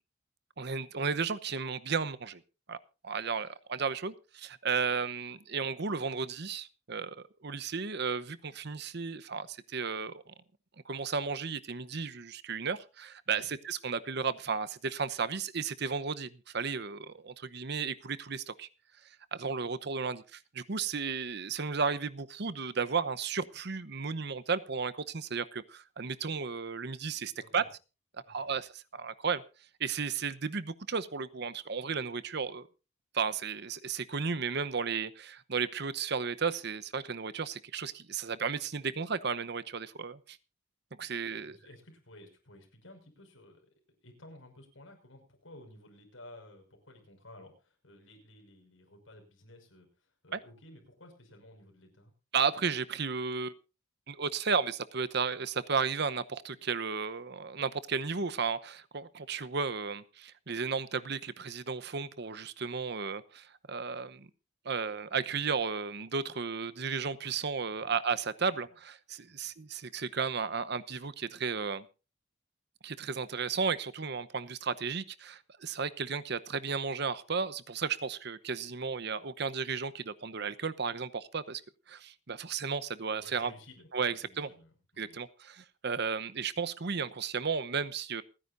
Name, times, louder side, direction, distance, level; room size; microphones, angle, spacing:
voice 1, 0.6-2.4 2.7-2.8 3.0-7.2 7.4-10.3 10.8-18.7 19.3-27.6 28.3-29.4 29.8-32.7 33.1-40.4 41.0-41.6 50.3-50.4 52.3-53.5 54.1-64.3 64.6-71.9 72.8-81.6 81.9-83.5 83.9-84.5 85.0-88.2, right 5 dB, 55° right, 0.9 m, -34 dB
voice 2, 27.3-27.7 28.2-28.5 41.4-43.7 44.0-52.1 67.2-67.4 67.7-67.9 68.6-68.7 69.3-69.5 83.2-85.2, left 1 dB, 80° left, 5.7 m, -55 dB
28.5 x 10.0 x 2.6 m
head